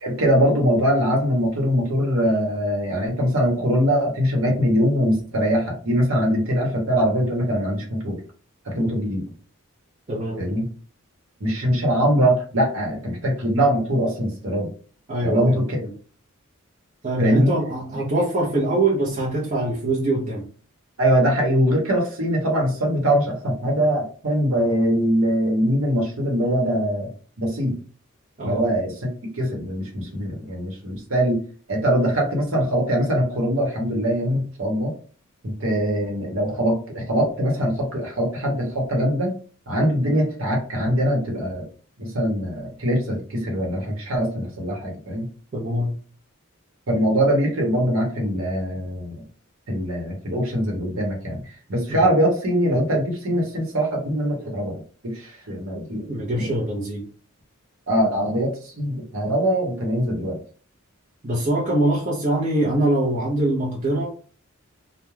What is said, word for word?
غير كده برضو موضوع العزم الموتور الموتور آه، يعني انت مثلا الكورولا تمشي لغايه مليون ومستريحه، دي مثلا عند مئتين الف هتلاقي العربيه تقول لك انا ما عنديش موتور، هات لي موتور جديد. تمام. فاهمني؟ مش مش معامله، لا انت محتاج تجيب لها موتور اصلا استيراد، ولا ايوه موتور ايوه. كده. طيب يعني انت فاهمني؟ هتوفر في الاول بس هتدفع الفلوس دي قدام. ايوه ده حقيقي. وغير كده الصيني طبعا الصاج بتاعه مش احسن حاجه، فاهم؟ زي ال- الميم المشهور اللي هو ده، ده صيني. اللي هو اه. الصين بيتكسر مش مسلم، يعني مش مستاهل. يعني انت لو دخلت مثلا خبطت، يعني مثلا الكورولا الحمد لله يعني ان شاء الله، انت لو خبطت خبطت مثلا خبطت خبطت حد خبطه جامده عنده الدنيا تتعك، عندي انا بتبقى مثلا كليبسه تتكسر ولا مفيش حاجه اصلا يحصل لها حاجه، فاهم؟ تمام. فالموضوع ده بيفرق برضه معاك في ال في ال في الاوبشنز اللي قدامك يعني. بس في اه. عربيات صيني لو انت هتجيب صيني، الصين الصراحه تجيب منك كهرباء، ما تجيبش مواتير. ما اجيبش بنزين. اه العربيات الصيني كهرباء ومتميزه دلوقتي. بس هو كملخص يعني انا لو عندي المقدره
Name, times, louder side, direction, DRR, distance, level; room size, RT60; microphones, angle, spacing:
voice 1, 0.0-8.2 8.6-9.2 10.4-10.7 11.4-14.7 15.2-15.8 17.2-17.5 21.0-27.1 27.4-27.8 28.4-29.1 29.4-31.4 31.7-34.9 35.4-39.3 39.7-41.7 42.0-45.3 46.9-49.2 49.7-56.1 57.9-60.4, equal, 65° right, 0 dB, 0.9 m, -22 dB
voice 2, 10.1-10.5 15.1-15.9 17.0-20.5 28.4-28.6 45.5-45.9 51.9-52.1 56.1-57.0 61.2-64.1, right 1 dB, 35° right, -4 dB, 0.6 m, -23 dB
2.3 x 2.1 x 3.1 m, 0.41 s
head